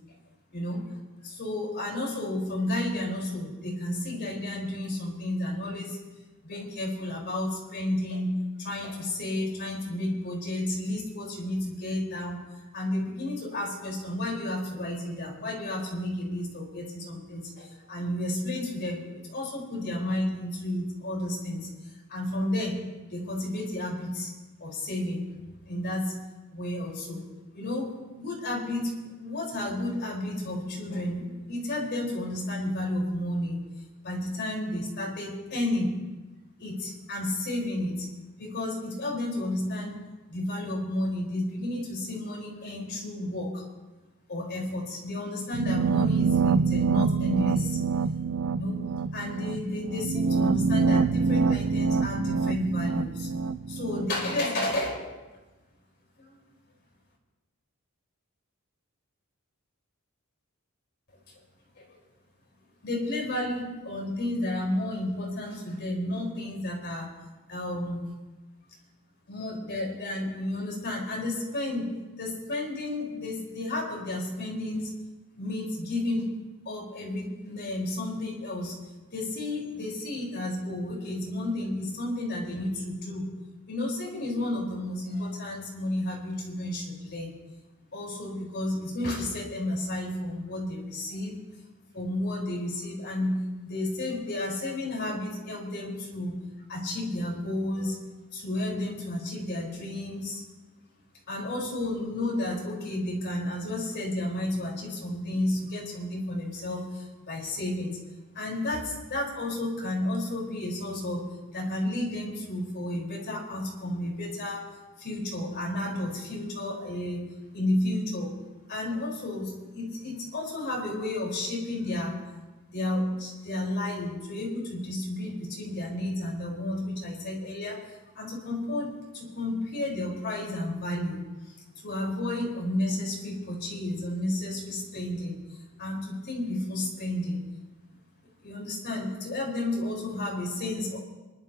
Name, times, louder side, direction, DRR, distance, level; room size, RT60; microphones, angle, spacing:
voice 1, 0.5-0.8 1.2-6.0 6.4-12.4 12.7-21.7 22.1-22.8 23.1-24.3 24.6-25.2 25.6-26.1 26.5-27.2 27.5-33.6 34.0-35.9 36.6-38.1 38.4-40.0 40.3-43.6 44.3-47.8 48.5-48.8 49.1-53.3 53.7-55.1 56.2-56.4 61.8-61.9 62.8-67.1 67.5-68.0 69.3-71.9 72.2-74.9 75.4-76.4 76.6-78.8 79.1-83.3 83.7-87.3 87.9-91.3 91.9-96.3 96.7-98.0 98.3-100.4 101.3-107.9 108.3-111.2 111.5-114.6 115.0-117.3 117.5-118.3 118.7-122.2 122.7-131.2 131.8-135.4 135.8-137.4 138.4-141.0, left 1 dB, 50° left, -2 dB, 4.4 m, -32 dB
sound 1, 45.5-54.5, right 5 dB, 70° right, 0.4 m, -26 dB
29.5 x 12.0 x 2.9 m, 1.2 s
head